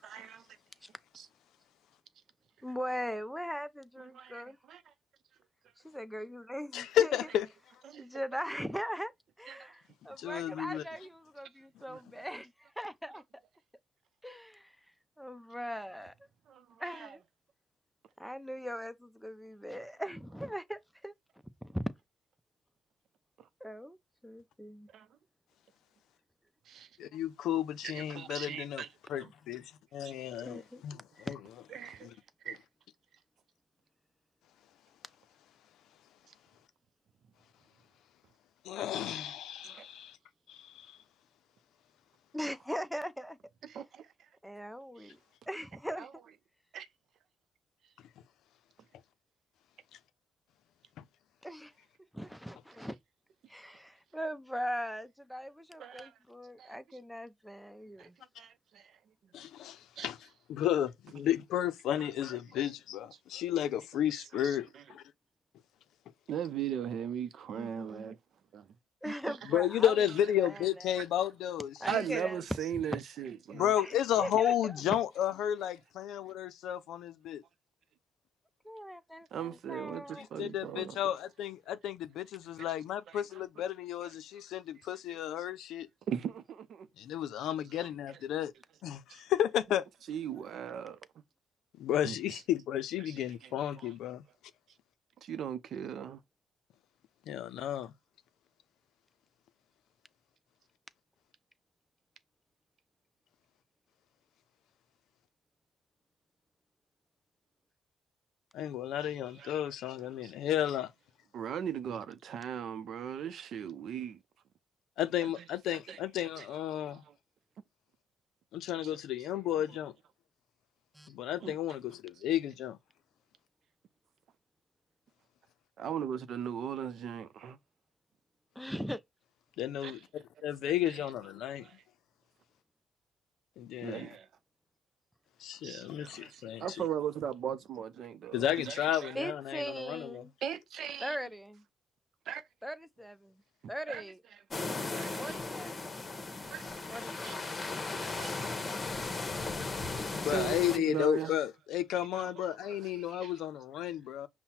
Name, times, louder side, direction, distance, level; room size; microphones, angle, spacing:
voice 1, 0.0-0.4 1.1-1.3 4.0-4.8 7.3-7.4 7.8-8.0 9.5-9.7 10.8-10.9 11.9-12.0 13.1-13.2 16.5-17.2 24.9-25.1 26.7-26.9 27.8-28.9 29.2-29.3 30.0-30.1 31.7-32.1 32.4-32.6 39.6-39.9 43.6-44.1 45.0-45.1 46.0-46.4 46.7-46.9 55.8-56.1 56.6-57.0 58.0-58.1 58.4-58.9 60.0-60.1 61.3-61.4 62.0-62.7 64.3-65.0 66.3-68.2 68.5-68.7 69.0-69.5 69.8-70.6 71.0-71.1 71.9-73.8 79.3-81.0 82.6-82.8 83.1-83.4 84.0-84.1 86.1-86.9 87.7-88.2 89.1-89.2 89.7-89.8 90.0-91.0 92.0-92.4 93.0-93.9 95.2-96.2 97.6-97.7 109.0-109.5 110.0-110.3 111.3-114.2 115.2-117.0 118.8-119.6 121.4-121.8 125.8-127.6 129.8-130.0 130.6-131.3 131.6-131.8 133.8-134.3 135.6-139.1 140.4-141.2 142.3-142.4 143.9-144.4 144.9-145.4 146.5-146.6 146.9-147.4 148.2-148.6 150.3-151.3 152.0-153.3, right 8 dB, 70° right, 0.6 m, -40 dB
voice 2, 2.6-4.6 5.8-7.1 8.0-9.1 9.4-13.2 14.2-14.8 15.2-16.1 16.8-17.2 18.2-21.1 21.6-21.8 23.6-24.0 24.2-24.9 30.4-30.8 31.2-31.4 31.8-31.9 42.3-43.4 44.4-45.2 45.5-46.1 51.4-51.7 52.1-53.0 53.5-58.2 67.5-68.1 69.0-69.9 70.4-70.9 71.8-72.4 73.7-74.8 78.6-80.3 120.9-121.1 128.6-129.0 139.1-140.3 141.0-141.6 142.6-143.4 143.7-144.2 145.2-145.8 146.9-147.3, equal, ahead, 0.6 m, -40 dB
voice 3, 6.7-7.5 10.2-10.8 27.0-31.4 32.0-32.1 32.5-32.6 38.6-40.2 40.5-41.0 51.0-51.1 59.3-65.0 69.5-72.0 73.5-77.4 80.2-85.9 87.0-88.5 88.8-89.9 91.8-94.2 97.3-97.9 108.5-110.9 115.0-117.0 118.5-119.9 121.1-122.8 129.6-131.7 133.6-134.1 135.4-136.8 138.3-140.2 147.0-147.1 150.1-154.3, left 11 dB, 85° left, 0.5 m, -33 dB
sound 1, 144.5-150.8, left 3 dB, 35° left, 1.0 m, -37 dB
5.6 x 2.1 x 4.2 m
supercardioid pair, 70°, 0 cm